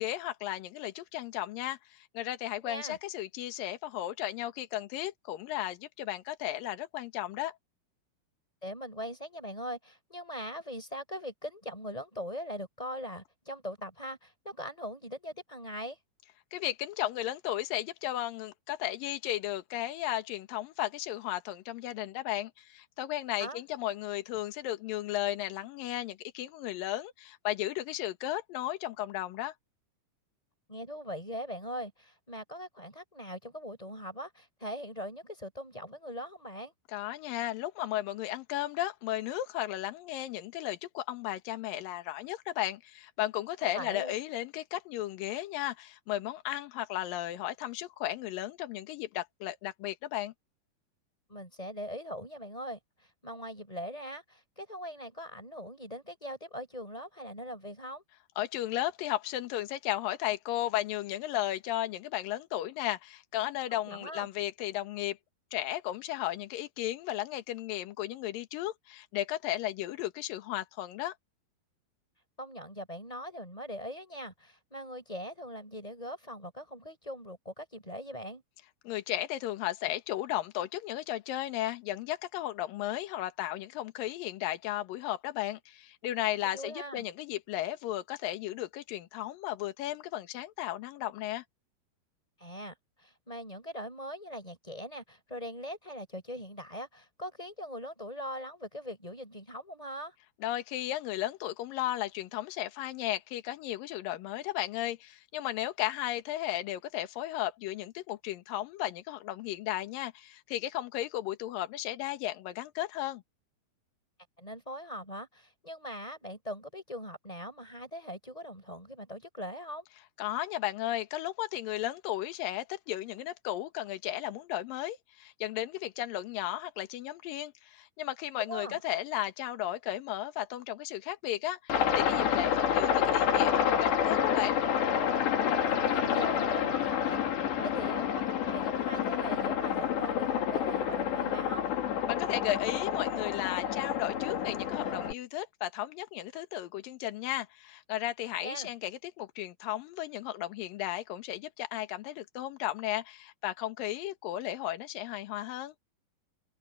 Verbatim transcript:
ghế hoặc là những cái lời chúc trang trọng nha. Ngoài ra thì hãy quan sát Nha. cái sự chia sẻ và hỗ trợ nhau khi cần thiết cũng là giúp cho bạn có thể là rất quan trọng đó. Để mình quan sát nha bạn ơi. Nhưng mà á, vì sao cái việc kính trọng người lớn tuổi á lại được coi là trong tụ tập ha? Nó có ảnh hưởng gì đến giao tiếp hàng ngày? Cái việc kính trọng người lớn tuổi sẽ giúp cho mọi người có thể duy trì được cái, a, truyền thống và cái sự hòa thuận trong gia đình đó bạn. Thói quen này Hả? khiến cho mọi người thường sẽ được nhường lời nè, lắng nghe những cái ý kiến của người lớn và giữ được cái sự kết nối trong cộng đồng đó. Nghe thú vị ghê bạn ơi. Mà có cái khoảnh khắc nào trong cái buổi tụ họp á thể hiện rõ nhất cái sự tôn trọng với người lớn không bạn? Có nha, lúc mà mời mọi người ăn cơm đó, mời nước hoặc là lắng nghe những cái lời chúc của ông bà cha mẹ là rõ nhất đó bạn. Bạn cũng có Ra thể là để vậy. ý đến cái cách nhường ghế nha, mời món ăn hoặc là lời hỏi thăm sức khỏe người lớn trong những cái dịp đặc đặc biệt đó bạn. Mình sẽ để ý thử nha bạn ơi. Mà ngoài dịp lễ ra á, cái thói quen này có ảnh hưởng gì đến các giao tiếp ở trường lớp hay là nơi làm việc không? Ở trường lớp thì học sinh thường sẽ chào hỏi thầy cô và nhường những cái lời cho những cái bạn lớn tuổi nè. Còn ở nơi Công đồng nhận á. làm việc thì đồng nghiệp trẻ cũng sẽ hỏi những cái ý kiến và lắng nghe kinh nghiệm của những người đi trước để có thể là giữ được cái sự hòa thuận đó. Công nhận giờ bạn nói thì mình mới để ý á nha. Mà người trẻ thường làm gì để góp phần vào cái không khí chung ruột của các dịp lễ vậy bạn? Người trẻ thì thường họ sẽ chủ động tổ chức những cái trò chơi nè, dẫn dắt các cái hoạt động mới hoặc là tạo những không khí hiện đại cho buổi họp đó bạn. Điều này Nghe là sẽ vui giúp ha. cho những cái dịp lễ vừa có thể giữ được cái truyền thống mà vừa thêm cái phần sáng tạo năng động nè. À, mà những cái đổi mới như là nhạc trẻ nè, rồi đèn led hay là trò chơi hiện đại á, có khiến cho người lớn tuổi lo lắng về cái việc giữ gìn truyền thống không hả? Đôi khi á, người lớn tuổi cũng lo là truyền thống sẽ phai nhạt khi có nhiều cái sự đổi mới đó bạn ơi. Nhưng mà nếu cả hai thế hệ đều có thể phối hợp giữa những tiết mục truyền thống và những cái hoạt động hiện đại nha, thì cái không khí của buổi tụ họp nó sẽ đa dạng và gắn kết hơn. À, nên phối hợp hả? Nhưng mà á, bạn từng có biết trường hợp nào mà hai thế hệ chưa có đồng thuận khi mà tổ chức lễ không? Có nha bạn ơi, có lúc á, thì người lớn tuổi sẽ thích giữ những cái nếp cũ, còn người trẻ là muốn đổi mới, dẫn đến cái việc tranh luận nhỏ hoặc là chia nhóm riêng. Nhưng mà khi mọi Đúng người có không? thể là trao đổi cởi mở và tôn trọng cái sự khác biệt á, thì cái dịp lễ vẫn giữ được cái ý nghĩa và sự gắn kết của bạn. Giờ mình mới biết nha bạn. Thế thì á, có cách nào giúp hai thế hệ dễ hòa thuận hơn để không gây ra những cái drama không? Bạn có thể gợi ý mọi người là trao đổi trước về những cái hoạt động yêu thích và thống nhất những cái thứ tự của chương trình nha. Ngoài ra thì hãy Nha. xen kẽ cái tiết mục truyền thống với những hoạt động hiện đại cũng sẽ giúp cho ai cảm thấy được tôn trọng nè và không khí của lễ hội nó sẽ hài hòa hơn.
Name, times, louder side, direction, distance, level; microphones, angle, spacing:
voice 1, 0.0-7.6 16.5-29.5 36.9-50.3 58.4-65.2 65.5-71.1 78.8-91.4 100.4-113.2 120.2-134.6 142.1-155.7, left 14 dB, 65° left, 2.8 m, -34 dB
voice 2, 2.6-3.0 8.6-16.0 23.4-23.6 30.7-36.7 43.6-44.2 51.3-52.8 53.2-58.0 63.7-64.3 72.4-78.4 86.4-87.0 92.4-100.1 114.4-119.8 128.4-128.8 135.4-137.2 137.6-141.7 148.4-148.7, equal, 10° left, 7.1 m, -41 dB
Aircraft, 131.7-145.1, left 9 dB, 85° left, 4.8 m, -28 dB
omnidirectional pair, 4.8 m